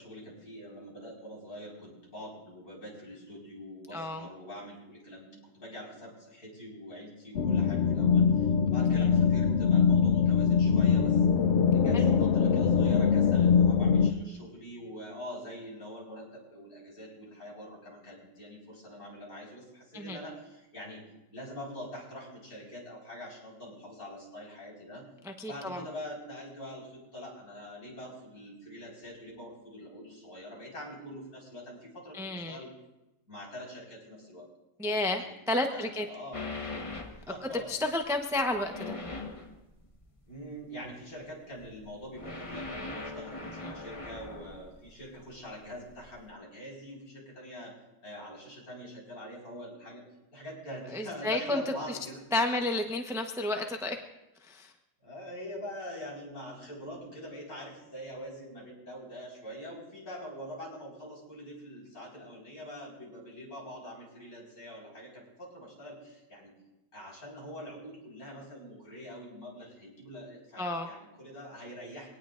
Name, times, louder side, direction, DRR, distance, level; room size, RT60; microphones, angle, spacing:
voice 1, 0.0-11.2 11.7-21.0 21.3-25.1 25.5-32.7 33.3-34.5 34.8-35.3 35.6-36.5 37.1-37.7 40.3-47.8 48.0-50.0 50.3-52.2 55.0-66.5 66.9-72.2, equal, 55° left, -3 dB, 5.4 m, -44 dB
voice 2, 3.9-4.3 11.9-12.1 19.9-20.2 25.2-25.8 32.1-32.6 34.8-36.0 37.5-39.0 43.6-43.7 50.9-51.6 51.9-52.0 52.3-54.0 54.4-54.7 70.6-70.9, left 2 dB, 5° right, 4 dB, 0.6 m, -31 dB
sound 1, 7.3-14.1, left 7 dB, 85° left, 0.6 m, -23 dB
sound 2, 36.3-37.6 38.0-40.3 40.8-41.3 41.6-45.3 45.6-46.1, left 3 dB, 20° left, 1.1 m, -41 dB
23.0 x 18.5 x 2.6 m, 0.96 s
omnidirectional pair, 1.9 m